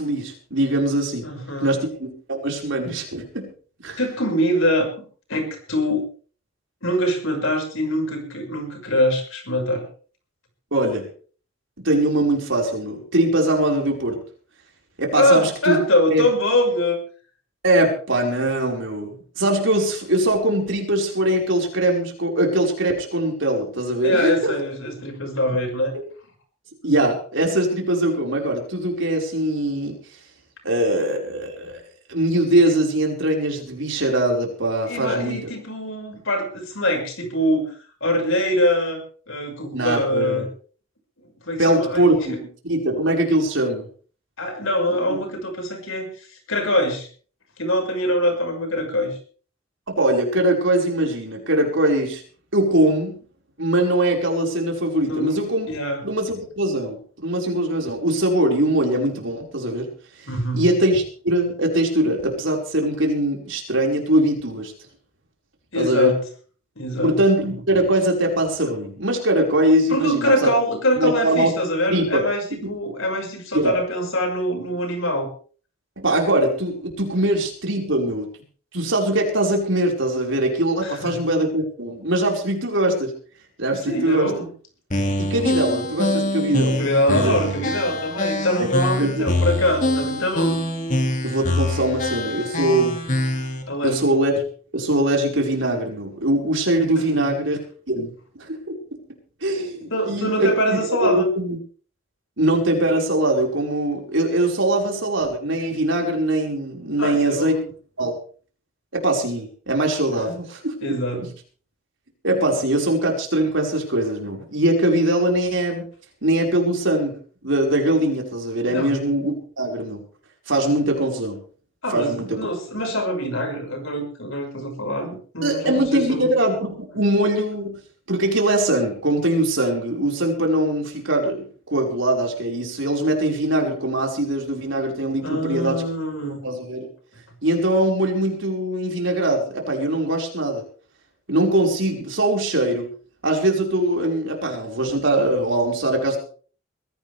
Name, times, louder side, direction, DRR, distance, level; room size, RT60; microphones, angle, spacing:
voice 1, 0.0-1.2 1.6-3.5 3.8-4.0 10.7-11.1 11.8-14.2 15.0-15.8 16.1-16.2 17.6-24.5 26.8-30.0 30.6-31.7 32.1-35.4 39.7-40.5 41.6-42.4 42.7-43.9 49.9-52.2 52.5-53.2 53.6-55.7 56.0-59.9 60.5-64.7 65.8-66.1 67.0-70.5 71.0-71.5 71.9-72.2 72.6-72.7 73.5-73.8 76.0-78.3 78.7-83.1 83.6-84.3 85.2-86.8 87.1-87.4 88.6-88.7 89.0-89.3 91.2-93.0 93.8-94.4 94.7-97.6 97.9-98.1 98.4-98.6 99.4-101.6 102.4-107.6 108.0-108.1 108.9-111.3 112.2-115.9 116.2-117.2 117.4-120.0 120.5-121.4 121.9-122.4 125.4-127.8 128.1-131.5 131.7-135.8 136.3-136.9 137.4-140.6 141.3-142.8 143.2-146.2, right 1 dB, 65° right, 0 dB, 5.3 m, -21 dB
voice 2, 1.2-1.7 4.0-5.0 5.3-6.1 6.8-9.8 15.2-17.0 24.0-25.9 34.9-37.7 38.0-39.0 39.3-40.5 41.4-42.4 44.4-47.1 47.6-49.1 55.0-55.4 55.7-56.0 60.3-60.7 65.7-66.2 66.8-67.2 69.9-75.3 80.8-81.2 83.7-84.5 86.8-90.6 93.7-94.0 97.0-97.5 99.8-101.3 107.0-107.6 110.3-110.4 110.8-111.3 118.7-119.0 121.8-126.3 135.2-136.4, left 1 dB, 75° left, 3 dB, 6.1 m, -23 dB
sound 1, 84.9-93.6, left 1 dB, 35° left, 2.6 m, -24 dB
22.5 x 15.5 x 3.5 m, 0.43 s
head